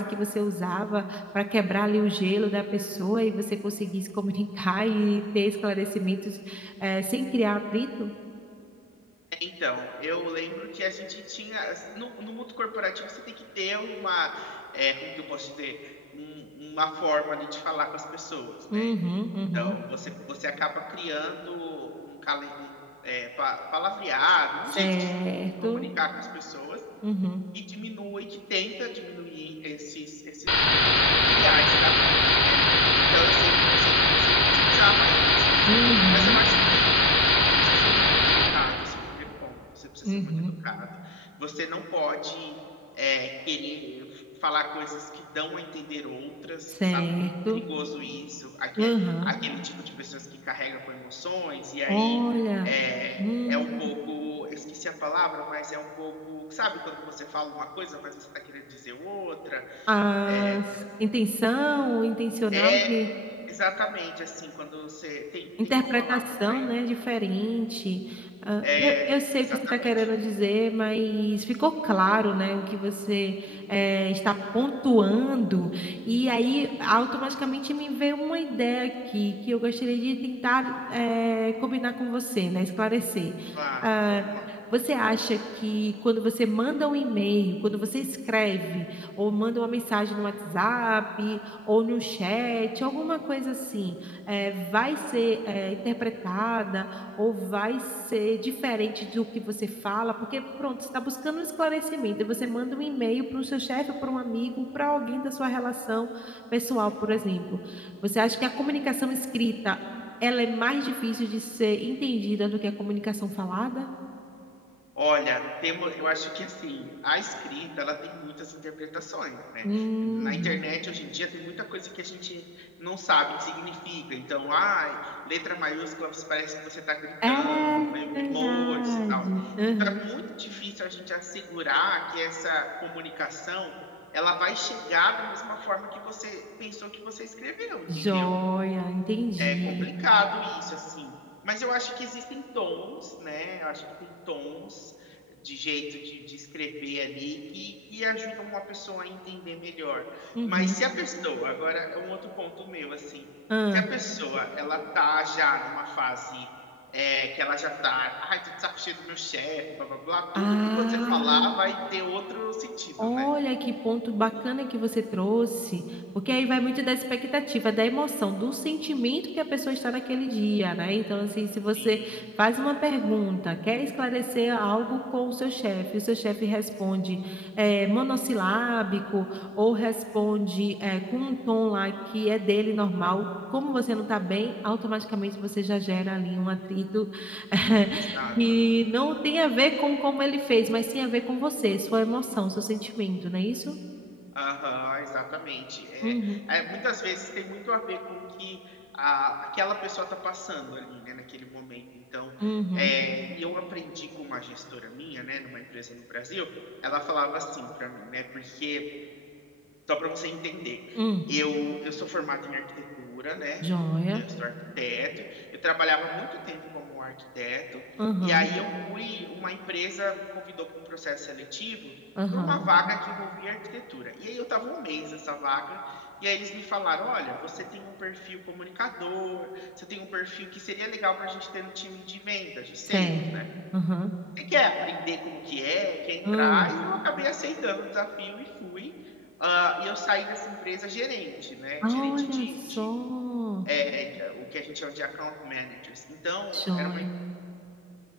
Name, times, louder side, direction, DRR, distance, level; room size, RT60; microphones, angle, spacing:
voice 1, 0.0-8.1 18.7-19.8 24.8-25.9 27.0-27.4 35.6-36.4 40.0-40.5 46.7-47.6 48.8-49.3 51.9-52.7 53.2-53.9 59.9-60.6 61.0-63.1 65.6-109.8 110.2-113.9 119.6-120.6 127.2-130.0 137.9-139.9 150.3-150.8 153.5-153.8 160.4-161.5 163.0-183.3 183.5-193.8 196.0-196.4 202.4-202.9 211.0-211.2 213.6-214.2 218.0-218.5 222.2-222.7 232.9-233.2 233.7-234.1 236.2-236.7 241.8-243.7 246.5-247.0, equal, 5° right, 4 dB, 0.9 m, -27 dB
voice 2, 9.4-18.9 19.5-25.1 25.6-26.8 27.5-30.5 31.3-32.6 33.0-35.8 36.1-37.0 37.4-40.3 40.6-42.6 43.0-46.7 46.9-47.3 47.5-48.9 49.2-52.2 52.6-59.9 60.3-60.8 62.5-62.9 63.5-66.2 66.5-66.7 68.6-69.1 69.7-69.9 73.5-73.9 83.5-83.8 84.2-84.4 92.4-92.6 106.8-107.3 115.0-129.5 129.8-133.7 134.1-138.3 139.4-141.1 141.4-144.9 145.4-153.2 153.7-156.5 156.9-163.3 166.7-166.8 171.7-172.2 188.1-188.4 194.3-201.8 202.1-206.5 206.8-208.8 209.9-211.0 211.3-212.6 213.0-213.6 214.1-217.8 218.2-221.9 222.3-233.4 234.5-238.9 239.4-242.9 243.6-247.0, left 3 dB, 55° left, 5 dB, 1.7 m, -31 dB
sound 1, 30.5-38.5, left 2 dB, 75° left, 4.0 m, -20 dB
26.5 x 23.5 x 7.7 m, 2.8 s
head